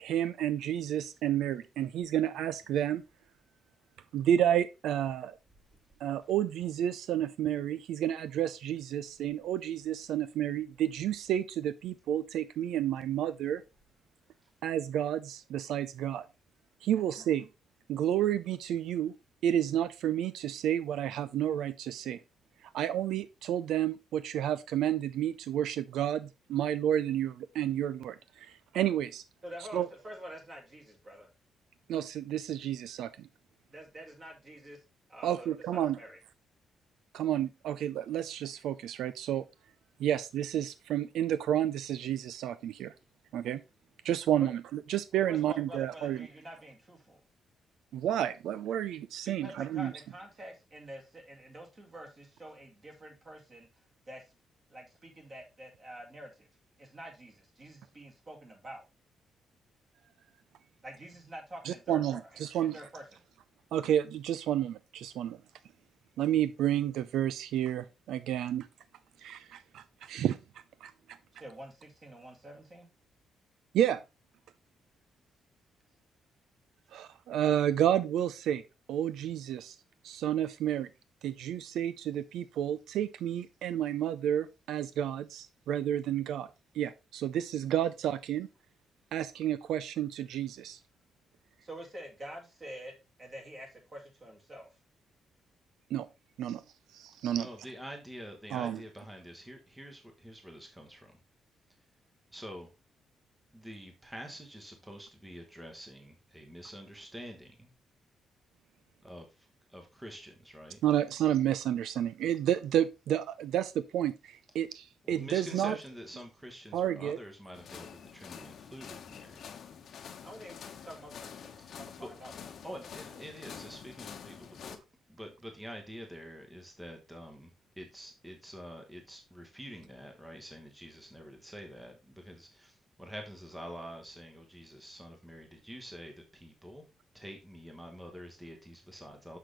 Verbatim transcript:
him and Jesus and Mary, and he's going to ask them, did I, uh, uh, oh Jesus, son of Mary, he's going to address Jesus saying, oh Jesus, son of Mary, did you say to the people, take me and my mother as gods besides God? He will say, glory be to you. It is not for me to say what I have no right to say. I only told them what you have commanded me, to worship God, my Lord and your and your Lord. Anyways. So, that, so on, so first of all, that's not Jesus, brother. No, so this is Jesus talking. That, that is not Jesus. Uh, okay, come on. Come on. Okay, let, let's just focus, right? So, yes, this is from in the Quran. This is Jesus talking here. Okay? Just one moment. Just bear in mind that. You're not being truthful. Why? What, what are you saying? Because I don't the, understand. The context in, the, in, in those two verses show a different person that's like speaking that, that uh, narrative. It's not Jesus. Jesus is being spoken about. Like Jesus is not talking. Just one moment. Just one. Okay, just one moment. Just one moment. Let me bring the verse here again. Yeah, one sixteen and one seventeen? Yeah. Uh, God will say, O Jesus, son of Mary, did you say to the people, take me and my mother as gods rather than God? Yeah, so this is God talking, asking a question to Jesus. So it said God said, and then he asked a question to himself. No, no, no, no, no. No, the idea, the um, idea behind this, here, here's where, here's where this comes from. So, the passage is supposed to be addressing a misunderstanding of of Christians, right? It's not a, it's not a misunderstanding. It, the, the the that's the point. It it well, does not that some Christians or others might have held that the Trinity included in there. I don't think it's talking about. Oh, it, it, it is. It's speaking of people before. But but the idea there is that um, it's it's uh, it's refuting that, right? Saying that Jesus never did say that, because what happens is Allah is saying, "Oh Jesus, son of Mary, did you say the people take me and my mother as deities besides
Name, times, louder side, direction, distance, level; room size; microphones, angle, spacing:
voice 1, 0.0-3.0 4.1-5.4 6.0-13.6 14.6-16.3 16.8-17.5 17.9-19.1 19.4-22.2 22.7-29.2 29.7-29.9 31.9-33.3 35.2-36.0 37.1-39.4 40.0-42.9 43.3-43.6 44.0-46.3 47.9-49.9 61.6-62.8 63.7-65.4 66.2-68.7 69.2-70.4 70.8-70.9 73.7-74.0 76.9-78.6 78.9-79.8 80.0-80.9 81.2-86.5 86.7-88.5 89.1-90.8 95.9-96.1 96.4-96.6 96.9-97.5 98.5-98.8 110.8-115.8 116.7-117.2, right 11 dB, 85° right, 0.4 m, -31 dB
voice 2, 29.4-31.3 33.7-34.8 35.1-36.2 44.4-44.5 45.3-47.2 49.3-53.7 54.1-54.2 54.7-56.5 56.8-58.8 60.8-63.2 71.4-72.9 91.6-94.7 120.2-122.5, right 1 dB, 25° right, 2.2 m, -47 dB
voice 3, 97.3-101.2 102.3-102.7 103.5-107.7 109.0-110.8 115.0-119.4 121.6-122.1 122.6-124.8 125.1-136.9 137.1-139.4, equal, 5° right, 1.0 m, -47 dB
sound 1, 117.5-124.8, left 7 dB, 50° left, 0.9 m, -47 dB
6.4 x 6.0 x 3.2 m
cardioid pair, 170°, 0 cm